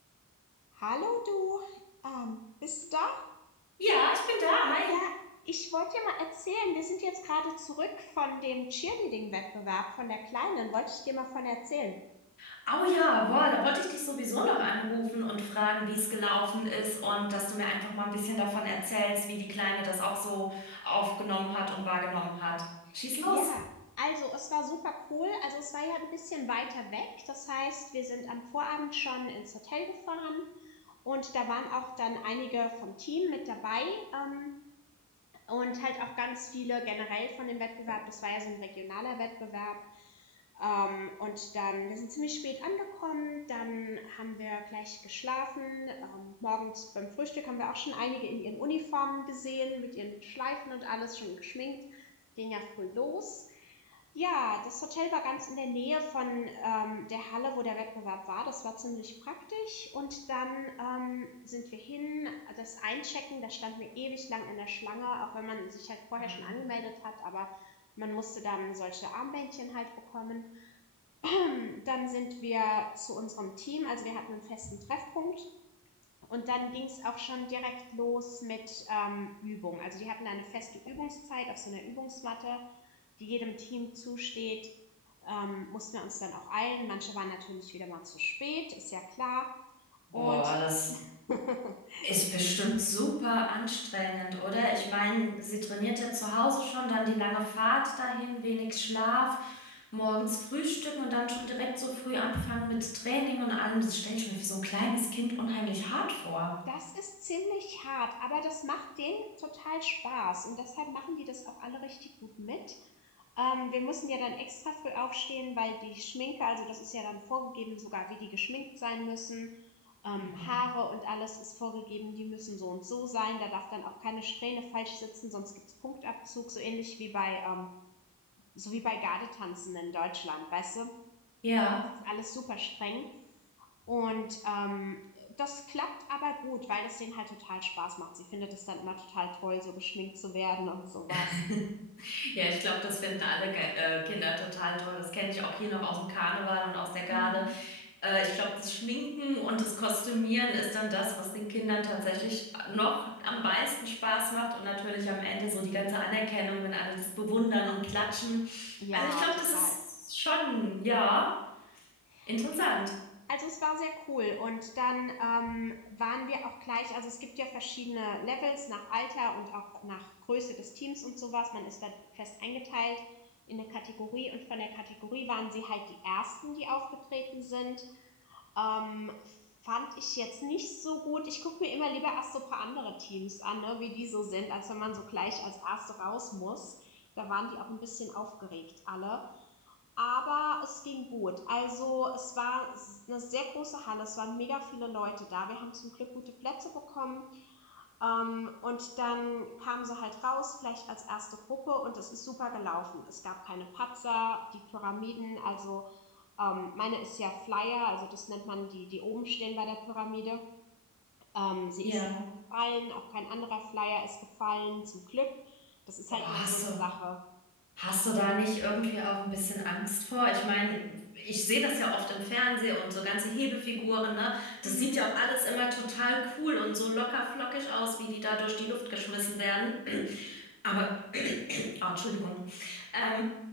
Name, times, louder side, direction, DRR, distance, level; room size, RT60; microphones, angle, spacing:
voice 1, 0.7-3.2 4.9-5.1 5.5-12.0 22.9-23.6 24.0-34.5 35.5-52.1 52.4-70.7 71.2-75.4 76.3-82.6 83.2-84.6 85.2-89.5 90.1-90.5 90.9-92.1 106.7-112.7 113.4-119.5 120.0-125.5 125.8-127.7 128.6-130.9 132.0-133.1 133.9-141.3 147.1-147.6 158.8-159.3 159.5-159.7 162.1-162.8 163.3-173.0 173.5-176.8 177.1-177.8 178.3-179.4 179.6-189.3 189.7-206.0 206.4-210.4 211.3-212.0 212.5-217.2 224.6-225.0, left 5 dB, 80° left, 6 dB, 0.5 m, -36 dB
voice 2, 3.8-4.9 12.4-22.5 22.9-23.4 66.2-66.5 90.1-90.7 92.0-106.5 120.2-120.5 131.4-131.8 141.1-141.6 142.0-159.6 160.1-161.3 162.3-162.8 211.8-212.2 216.1-216.8 217.8-233.2, left 2 dB, 45° left, -2 dB, 2.3 m, -31 dB
8.7 x 5.1 x 6.1 m, 0.86 s
head